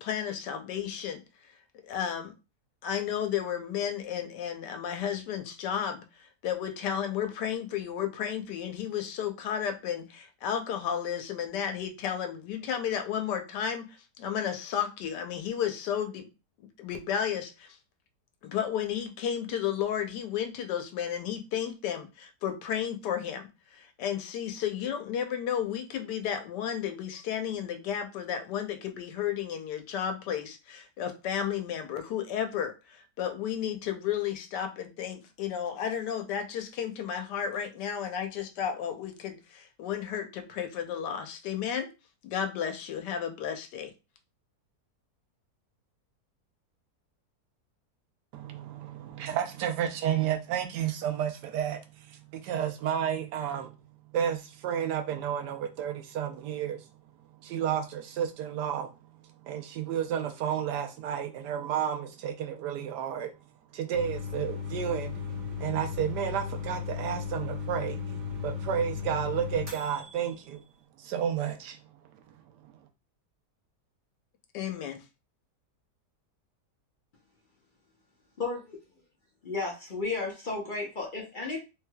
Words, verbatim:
plan of salvation. Um, I know there were men and, and uh, my husband's job that would tell him, we're praying for you, we're praying for you. And he was so caught up in alcoholism and that, he'd tell him, if you tell me that one more time, I'm going to sock you. I mean, he was so de- rebellious. But when he came to the Lord, he went to those men and he thanked them for praying for him. And see, so you don't never know. We could be that one that be standing in the gap for that one that could be hurting in your job place, a family member, whoever. But we need to really stop and think, you know, I don't know, that just came to my heart right now. And I just thought, well, we could, it wouldn't hurt to pray for the lost. Amen. God bless you. Have a blessed day. Pastor Virginia, thank you so much for that. Because my um, best friend I've been knowing over thirty some years, she lost her sister-in-law. And she we was on the phone last night, and her mom is taking it really hard. Today is the viewing, and I said, man, I forgot to ask them to pray. But praise God, look at God. Thank you so much. Amen. Lord, yes, we are so grateful. If any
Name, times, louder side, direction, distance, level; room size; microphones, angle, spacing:
voice 1, 0.0-1.2 1.8-2.3 2.8-16.3 16.8-17.8 18.4-41.9 42.2-43.9 74.5-75.0, left 9 dB, 85° left, 1.3 m, -33 dB
voice 2, 48.3-53.7 54.1-56.9 57.4-58.9 59.4-63.3 63.7-65.1 65.6-68.0 68.4-70.6 71.0-71.8, right 9 dB, 80° right, 1.2 m, -31 dB
sound 1, 63.9-70.5, left 7 dB, 50° right, 1.4 m, -36 dB
voice 3, 78.4-78.8 79.4-81.6, left 3 dB, 45° left, 0.6 m, -33 dB
3.3 x 3.2 x 2.2 m
omnidirectional pair, 1.8 m